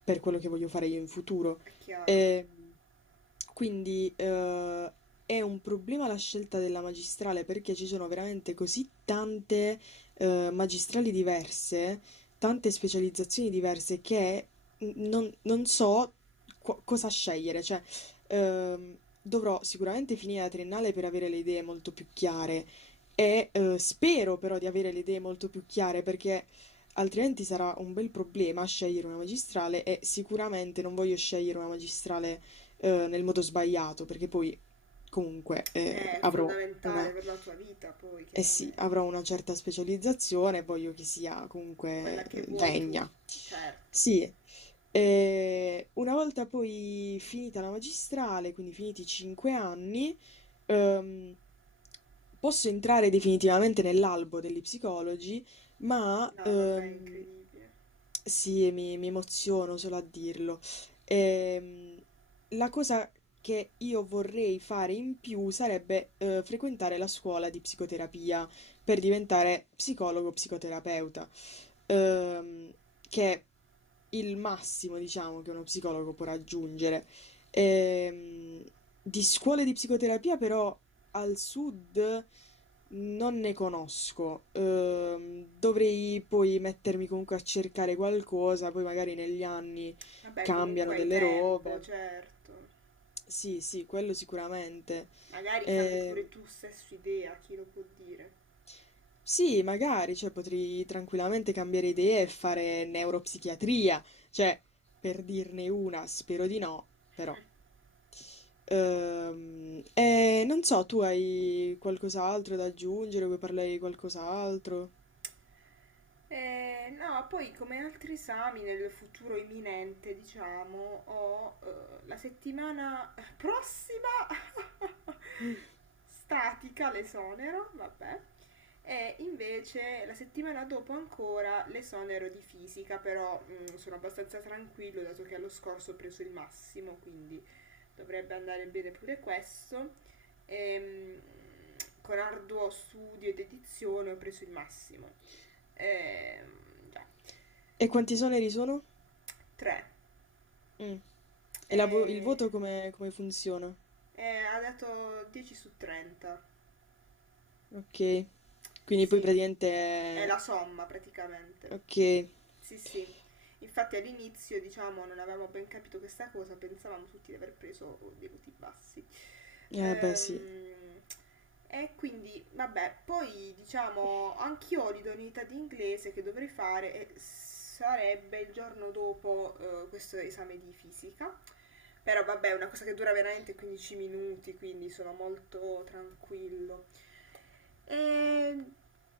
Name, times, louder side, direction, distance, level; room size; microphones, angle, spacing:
voice 1, 0.1-1.6 2.1-2.7 3.6-4.9 5.3-14.4 14.8-16.1 16.6-19.0 19.2-22.9 23.2-34.5 35.1-36.5 36.8-37.1 38.3-43.7 43.9-50.4 50.7-51.3 52.4-57.2 58.3-62.0 62.5-63.1 63.4-72.7 73.1-73.4 74.1-78.6 79.1-80.7 81.1-82.5 82.9-91.8 93.3-95.3 95.7-96.2 98.7-98.8 99.3-104.5 105.0-106.8 107.2-107.4 108.1-114.9 125.4-125.6 145.3-145.4 147.8-148.8 150.8-151.0 151.7-153.7 157.7-158.3 158.9-160.3 161.7-162.3 162.9-163.0 169.7-170.4, left 1 dB, 20° left, 0.5 m, -31 dB
voice 2, 1.9-2.2 35.9-38.8 42.0-43.0 43.5-43.8 56.4-57.7 90.2-92.7 95.3-98.3 107.3-107.4 116.3-125.7 126.3-128.2 128.8-136.5 136.7-137.4 138.0-139.9 140.5-141.2 141.5-145.1 145.8-146.5 146.8-147.0 149.6-149.9 151.7-152.4 154.2-156.4 159.1-159.3 160.1-161.7 162.7-163.1 163.6-168.3 168.6-168.7 169.1-171.0 171.7-181.4 182.1-186.8 187.9-188.7, right 4 dB, 35° right, 0.6 m, -38 dB
3.5 x 2.3 x 2.6 m
cardioid pair, 50°, 35 cm